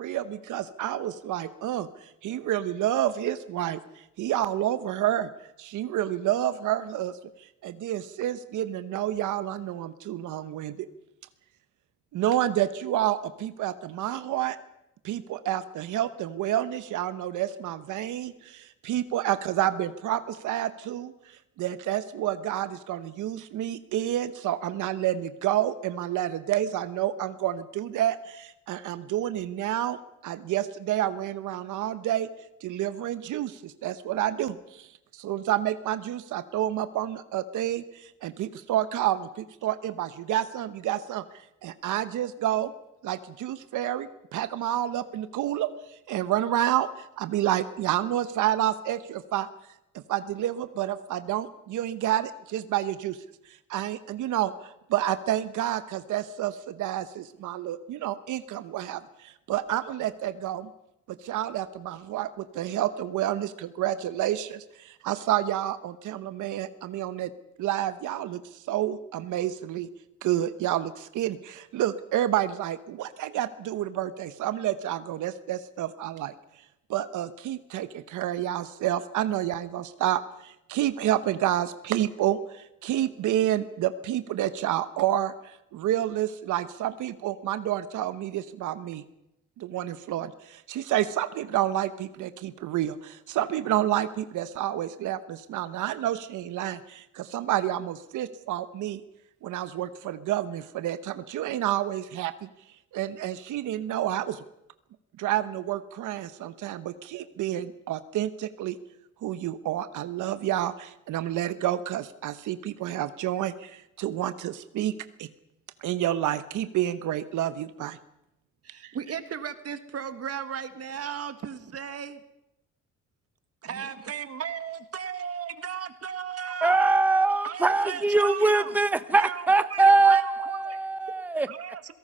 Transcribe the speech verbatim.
real, because I was like, uh, he really loved his wife. He all over her. She really loved her husband. And then since getting to know y'all, I know I'm too long-winded, knowing that you all are people after my heart, people after health and wellness, y'all know that's my vein. People, because I've been prophesied to, that that's what God is going to use me in, so I'm not letting it go in my latter days. I know I'm going to do that. I'm doing it now. I, yesterday, I ran around all day delivering juices. That's what I do. As soon as I make my juice, I throw them up on a thing, and people start calling. People start inboxing. You got some? You got some? And I just go like the juice fairy, pack them all up in the cooler, and run around. I be like, y'all know it's five dollars extra if I if I deliver, but if I don't, you ain't got it. Just buy your juices. I ain't, you know. But I thank God, because that subsidizes my little, you know, income, what have you. But I'm going to let that go. But y'all after my heart with the health and wellness, congratulations. I saw y'all on Tamla Man, I mean on that live. Y'all look so amazingly good. Y'all look skinny. Look, everybody's like, what that got to do with a birthday? So I'm going to let y'all go. That's, that's stuff I like. But uh, keep taking care of yourself. I know y'all ain't going to stop. Keep helping God's people. Keep being the people that y'all are, realists. Like some people, my daughter told me this about me, the one in Florida. She says some people don't like people that keep it real. Some people don't like people that's always laughing and smiling. Now, I know she ain't lying, because somebody almost fist fought me when I was working for the government for that time. But you ain't always happy. And, and she didn't know I was driving to work crying sometimes. But keep being authentically who you are. I love y'all, and I'm going to let it go because I see people have joy to want to speak in your life. Keep being great. Love you. Bye. We interrupt this program right now to say happy birthday, Doctor! Oh, thank you, women!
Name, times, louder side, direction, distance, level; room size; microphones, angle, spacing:
voice 1, 0.0-5.3 5.6-10.9 12.1-14.6 15.0-30.0 30.2-32.3 32.6-41.2 41.6-42.7 43.0-49.5 49.9-53.2 53.7-60.7 61.1-67.3 67.6-69.9 70.2-76.3 76.9-89.0 89.6-99.0 99.4-102.5 102.9-104.4 105.2-108.8 109.2-114.9 115.2-115.3 115.8-118.0 118.8-118.9, right 12 dB, 80° right, 0.9 m, -29 dB
voice 2, 118.6-122.2 123.6-127.0 127.4-128.8 129.1-130.8 131.4-131.9, right 8 dB, 50° right, 1.7 m, -36 dB
voice 3, 126.6-131.5, right 3 dB, 5° right, 0.7 m, -22 dB
27.5 x 17.5 x 5.5 m
cardioid pair, 90°, 30 cm